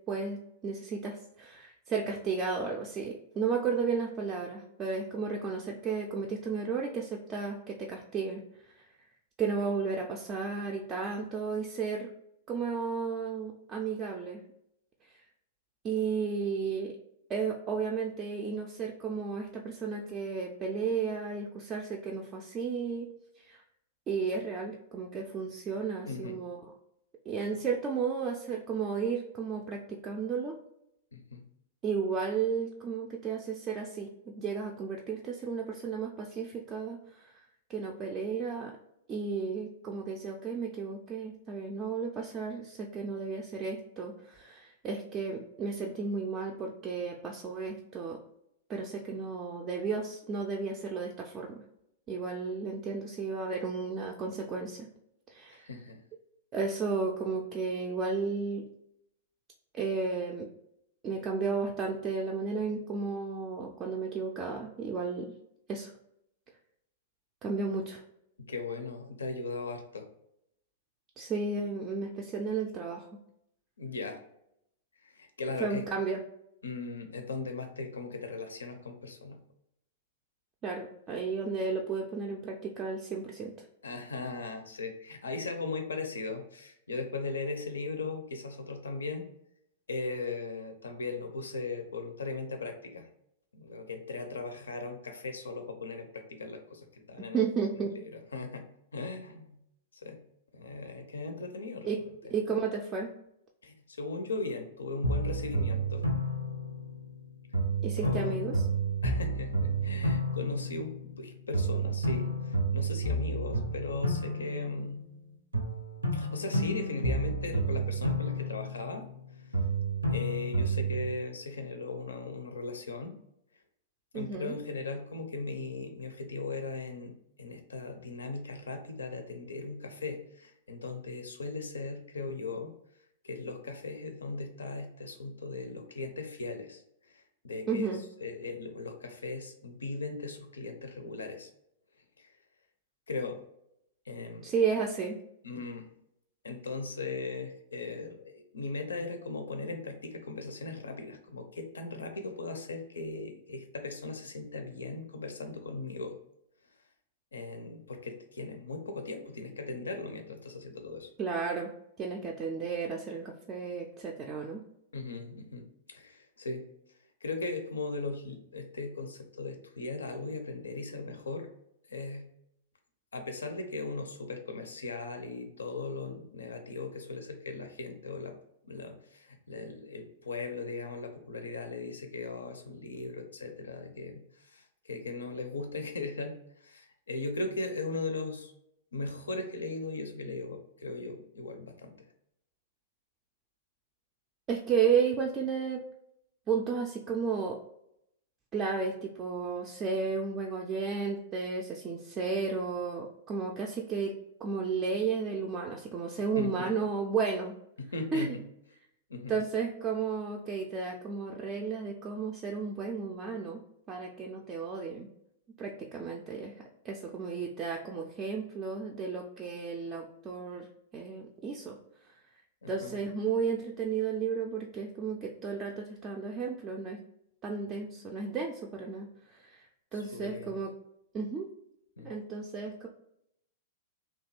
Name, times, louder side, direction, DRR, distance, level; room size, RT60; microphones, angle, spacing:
voice 1, 0.1-8.4 9.4-12.1 12.5-14.4 15.8-17.0 17.3-23.1 23.4-23.6 24.1-26.6 27.3-30.6 31.8-37.3 37.7-38.7 39.1-48.2 48.7-51.6 52.1-54.9 55.3-55.7 56.5-58.6 59.7-60.5 61.0-65.4 65.7-65.9 67.4-68.0 71.2-73.0 75.6-76.2 80.6-83.5 97.3-97.9 101.8-102.0 102.3-103.1 107.8-108.6 124.1-124.5 137.7-138.0 144.4-145.2 161.2-161.7 162.0-164.6 194.5-195.8 196.5-197.6 198.5-204.1 204.4-207.5 208.1-208.4 209.3-213.6 213.9-215.1 215.6-216.5 216.8-220.7 220.9-221.8 222.7-227.0 227.4-229.6 229.9-230.7 231.1-231.5 232.0-232.9, right 5 dB, 30° right, 0 dB, 0.3 m, -33 dB
voice 2, 26.1-26.4 31.1-31.4 55.7-56.0 68.4-70.1 73.8-74.2 75.0-75.8 76.6-79.4 83.8-89.3 89.9-93.1 93.5-97.5 97.8-99.6 100.0-100.2 100.5-102.3 103.6-106.0 107.9-108.4 109.0-115.0 116.1-119.1 120.1-123.2 124.1-132.7 133.2-136.8 137.1-137.9 138.2-141.5 142.2-142.3 143.1-143.4 144.1-144.5 145.4-145.9 146.4-156.2 157.3-161.1 164.9-166.7 167.2-171.5 171.9-172.3 173.1-178.3 178.6-188.5 188.9-192.1 206.3-206.7 207.8-208.4 209.1-209.4 222.6-222.9 229.9-230.6 232.0-232.1, left 3 dB, 75° left, 6 dB, 0.4 m, -38 dB
sound 1, 105.0-107.2 107.5-111.2 111.5-115.2 115.5-119.2 119.5-121.1, right 2 dB, 85° right, 0.5 m, -31 dB
2.8 x 2.2 x 3.0 m, 0.77 s
figure-of-eight pair, 100°, 0 cm